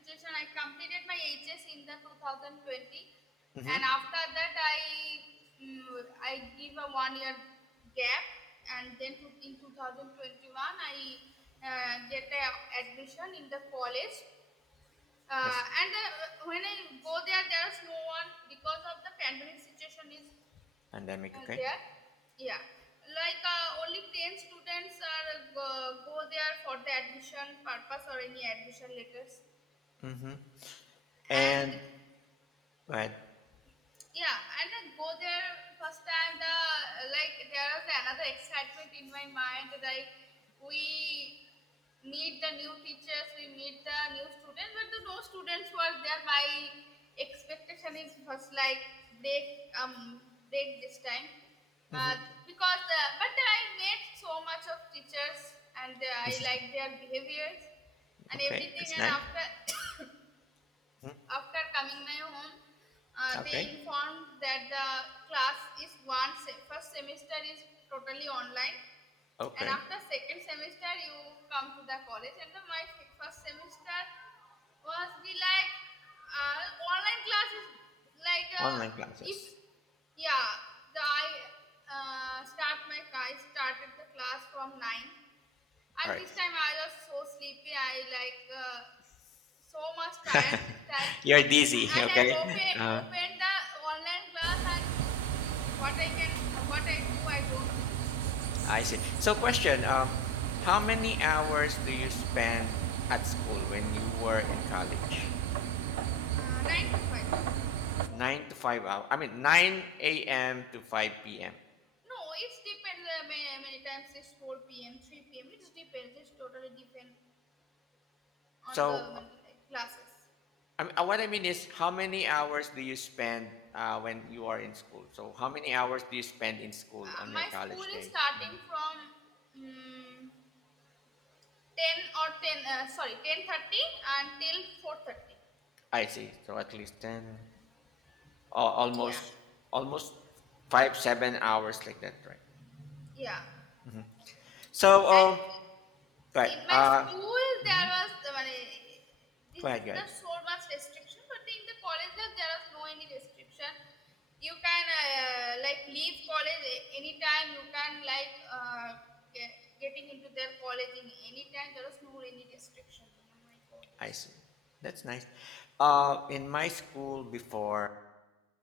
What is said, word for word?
I completed my H S in the two thousand twenty, mm-hmm. and after that I um, I give a one year gap, and then to, in two thousand twenty-one I uh, get a admission in the college. Uh, yes. And uh, when I go there, there's no one because of the pandemic situation is pandemic. Uh, okay. There, yeah. Like uh, only ten students are uh, go there for the admission purpose or any admission letters. Mm-hmm. And, and right. Yeah, and then go there first time. The like there was another excitement in my mind. Like we meet the new teachers, we meet the new students, but the no students were there. My expectation is first like break um break this time. Uh, because uh, but I met so much of teachers and uh, I like their behaviors and okay, everything, and nice. after hmm? after coming my home uh, okay. they informed that the class is one se- first semester is totally online, okay. and after second semester you come to the college, and the, my first semester was be like uh, online classes like uh, online classes if, yeah the I Uh, start my I started the class from nine, and right. this time I was so sleepy. I like uh, so much tired. tired. You're dizzy, and okay? I opened, uh. opened the online class, and what I can, what I do, I don't know. I see. So, question: um, how many hours do you spend at school when you were in college? Uh, nine to five. Nine to five hours. I mean, nine a.m. to five p.m. It depends. Uh, many, many times it's four p.m., three p.m. It depends. It's totally depends on so, the like, classes. I mean, what I mean is, how many hours do you spend uh, when you are in school? So, how many hours do you spend in school uh, on your college day? My school is starting from um, ten or ten. Uh, sorry, ten thirty until four thirty. I see. So at least ten. Oh, almost, yeah. almost. Five, seven hours like that, right? Yeah. Mm-hmm. So, um, right. In my uh, school, there was uh, this right, is not so much restriction, but in the college there was no any restriction. You can uh, like leave college anytime. You can like uh, get, getting into their college in anytime. There was no any restriction. I see. That's nice. Uh, in my school before.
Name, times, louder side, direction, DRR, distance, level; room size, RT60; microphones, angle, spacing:
voice 1, 0.1-3.0 3.6-5.2 5.6-7.4 8.0-8.2 8.6-11.2 11.6-14.2 15.3-18.3 18.6-19.5 19.8-20.2 21.3-21.8 22.4-22.6 23.0-29.2 31.3-31.7 34.1-40.1 40.6-41.3 42.0-44.3 44.6-46.7 47.2-47.6 47.8-48.8 49.2-49.4 49.7-50.2 50.5-50.7 51.0-51.3 51.9-52.2 52.6-55.3 55.7-57.5 58.3-60.1 61.3-62.5 63.1-67.6 67.9-68.8 69.5-72.8 73.2-74.3 74.8-75.7 76.2-77.7 78.2-79.0 79.2-79.3 80.2-80.6 80.9-81.5 81.9-83.7 84.1-85.1 86.0-88.8 89.7-90.6 90.9-91.1 91.9-94.9 95.8-97.9 106.4-107.3 112.1-115.4 115.9-116.7 116.9-117.1 118.6-119.2 119.7-119.9 127.0-129.1 129.5-130.3 131.8-135.1 138.9-139.2 142.7-143.4 145.1-145.2 146.5-146.8 147.1-149.0 149.5-149.7 149.9-150.8 151.3-153.2 153.6-153.7 154.4-158.9 159.3-159.5 159.8-162.4 163.7-163.8, equal, ahead, 5 dB, 1.6 m, -36 dB
voice 2, 20.9-21.6 30.0-30.8 31.3-31.7 32.9-33.1 51.9-52.1 56.3-56.4 58.5-58.6 59.0-59.1 61.0-61.1 63.3-63.7 69.4-69.8 78.6-78.9 79.3-79.4 86.0-86.2 90.3-90.6 91.0-93.0 98.6-100.1 100.6-102.7 103.1-105.3 108.1-111.5 118.7-119.0 120.8-128.1 135.9-137.4 138.5-139.3 139.7-140.1 140.7-142.1 143.9-144.0 144.5-145.4 146.3-147.0 149.6-150.0 164.0-164.3 164.8-167.9, left 9 dB, 40° left, 11 dB, 1.0 m, -31 dB
sound 1, 94.4-108.1, right 10 dB, 60° right, 0.8 m, -34 dB
18.0 x 7.8 x 7.6 m, 1.1 s
figure-of-eight pair, 80°, 0 cm